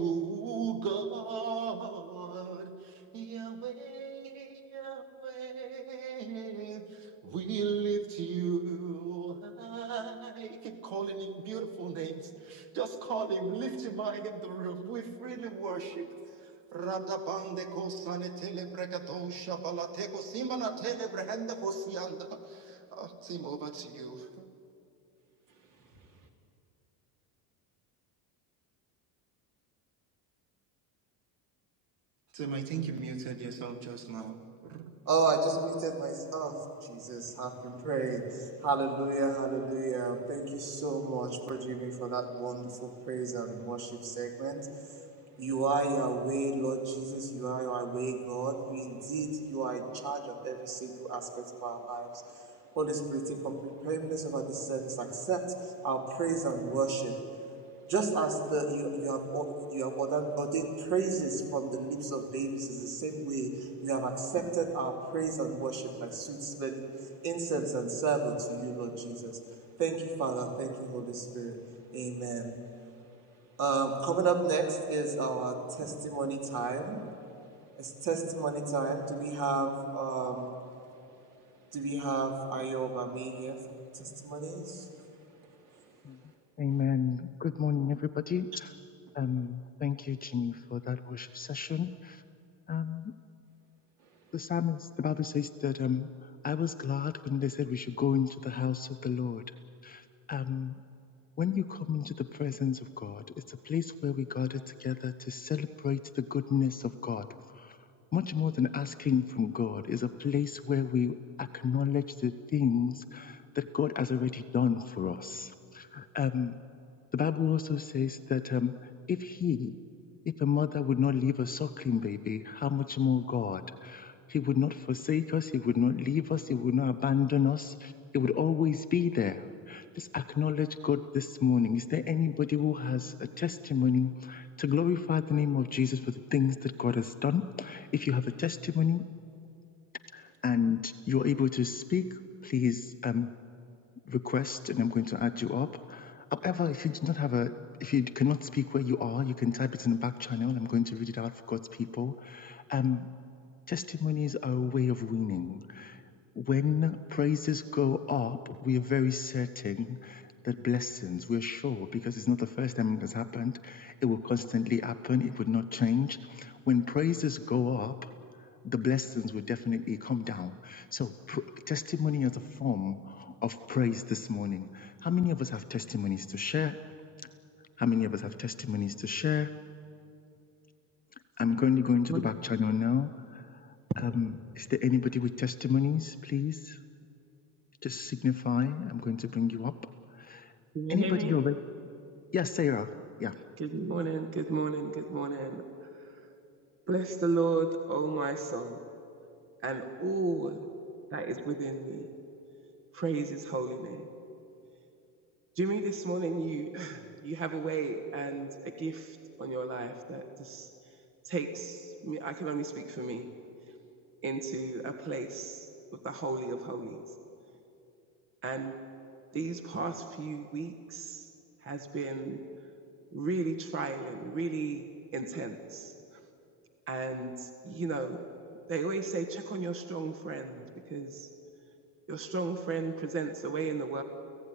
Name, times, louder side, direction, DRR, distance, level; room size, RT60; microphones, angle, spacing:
voice 1, 0.0-24.5 32.3-34.9, right 5 dB, 80° right, 8 dB, 2.1 m, -36 dB
voice 2, 35.1-36.5 36.8-45.0 45.4-52.5 52.7-57.2 57.9-71.6 71.9-72.6 73.6-77.0 77.8-80.5 81.7-83.6 83.9-84.9 85.7-85.8, right 4 dB, 50° right, 2 dB, 4.1 m, -32 dB
voice 3, 86.6-88.7 89.1-92.2 92.7-93.1 94.3-99.5 99.8-100.8 101.4-107.8 108.1-116.6 117.1-119.8 120.3-139.0 140.1-143.3 144.1-147.5 147.8-153.1 153.7-156.0 156.4-168.1 168.4-176.8 177.8-179.5 181.4-186.8 187.8-189.8 190.1-190.5 190.9-191.6 192.3-192.9 193.2-193.4, left 7 dB, 20° left, 10 dB, 0.5 m, -30 dB
voice 4, 190.7-191.4 193.6-196.1 196.9-198.8 199.6-200.6 201.1-202.1 202.9-204.1 205.5-210.7 211.2-213.3 214.2-215.7 216.0-217.0 218.4-218.7 219.3-221.3 221.6-222.4 223.1-224.8 225.1-225.9 226.9-228.2 228.7-231.3 232.1-234.0, right 3 dB, 30° right, 7 dB, 1.6 m, -34 dB
30.0 x 16.0 x 9.7 m, 2.6 s
cardioid pair, 140°, 41 cm